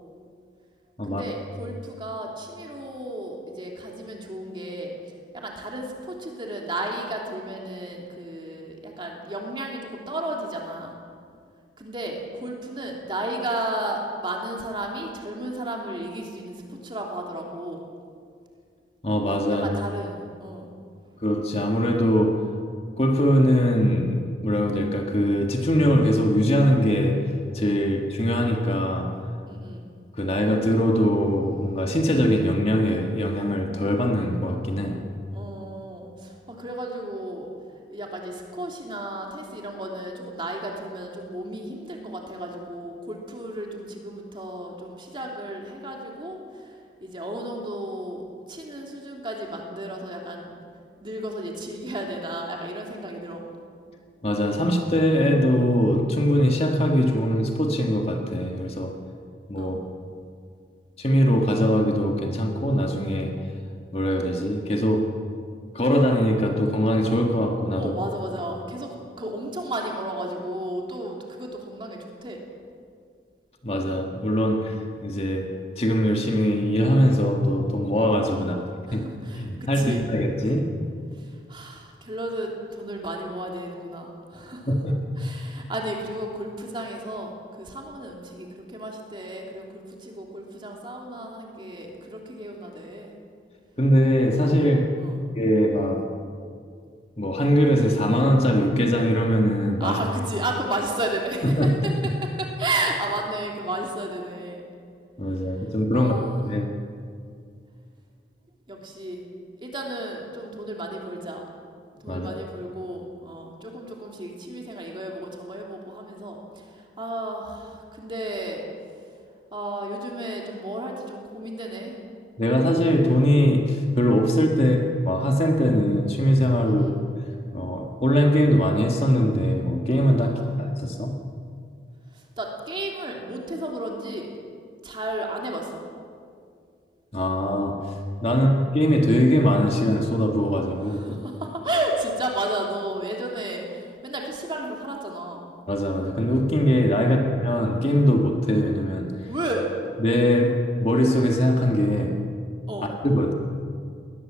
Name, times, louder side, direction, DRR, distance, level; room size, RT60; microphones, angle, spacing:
voice 1, 1.0-4.9 5.3-10.9 11.8-17.8 19.6-20.7 29.5-29.8 35.3-37.5 37.9-46.8 47.0-50.5 51.0-53.4 59.6-59.7 67.7-72.4 78.5-80.1 81.1-84.7 85.2-93.2 95.0-95.2 99.8-101.9 102.4-104.6 105.3-105.6 105.9-106.4 108.7-109.2 109.6-111.5 112.0-118.6 119.5-121.9 124.6-124.7 126.7-127.0 130.2-130.6 132.1-134.3 134.8-135.8 138.2-138.5 140.8-145.4 147.0-147.2 149.3-149.7 152.7-152.9, right 1 dB, 25° right, 0 dB, 3.1 m, -33 dB
voice 2, 19.0-19.7 21.2-22.4 23.0-27.3 27.5-29.1 30.2-35.0 54.2-58.9 59.5-59.8 61.0-63.3 63.9-65.1 65.7-67.9 73.6-74.8 75.0-78.6 78.9-79.1 79.3-80.7 84.7-85.1 93.8-94.9 95.4-96.0 97.2-100.0 101.6-101.8 105.2-106.8 112.1-112.4 122.4-126.9 127.5-131.2 137.1-137.9 138.2-141.0 145.7-149.1 150.0-152.2 153.0-153.3, equal, 35° left, 3 dB, 1.7 m, -22 dB
21.0 x 19.0 x 7.5 m, 2.2 s
head